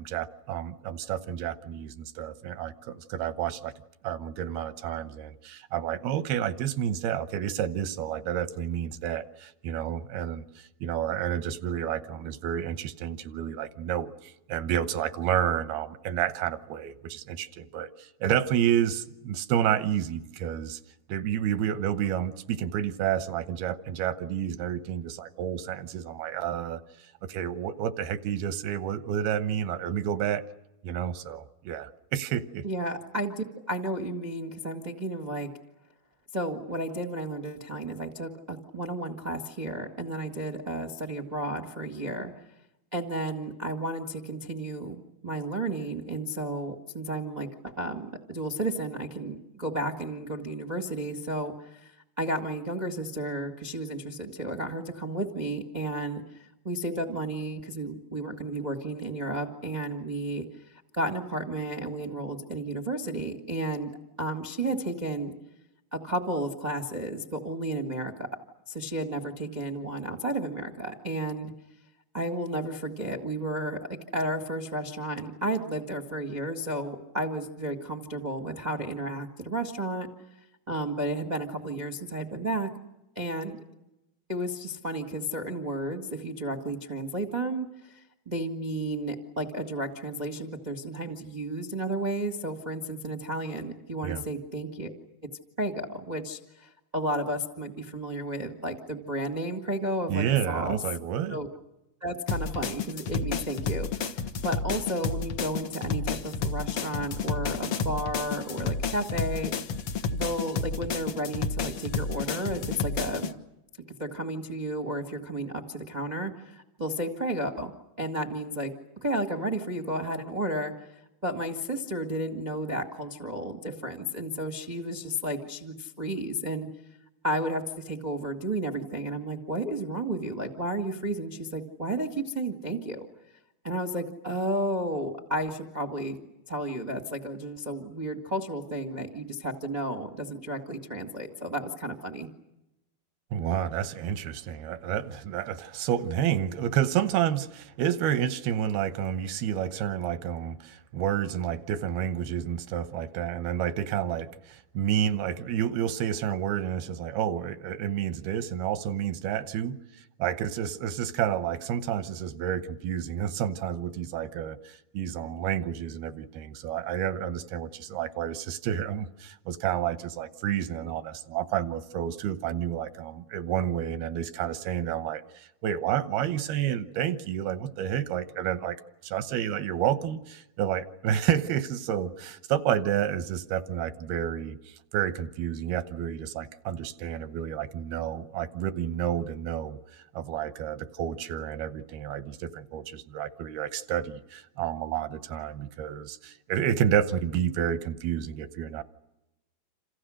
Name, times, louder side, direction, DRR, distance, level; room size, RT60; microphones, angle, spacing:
voice 1, 0.0-3.7 4.0-20.8 21.1-26.8 27.2-30.5 30.8-32.7 94.0-94.2 100.1-101.4 143.3-184.6 184.9-198.8, right 10 dB, 85° right, 11 dB, 3.0 m, -30 dB
voice 2, 32.6-35.5 36.3-42.3 42.9-56.2 56.6-60.4 60.7-63.9 64.2-65.3 65.9-68.3 68.7-71.5 72.1-80.1 80.7-82.7 83.1-83.6 84.3-94.9 95.6-100.8 101.3-101.5 102.0-109.5 110.1-113.3 114.0-118.7 119.0-120.7 121.2-126.7 127.2-133.1 133.6-136.2 136.5-142.3, right 1 dB, 25° right, 4 dB, 0.8 m, -32 dB
sound 1, 102.3-113.3, left 5 dB, 60° left, 1.5 m, -31 dB
28.0 x 28.0 x 6.5 m, 0.92 s
omnidirectional pair, 4.4 m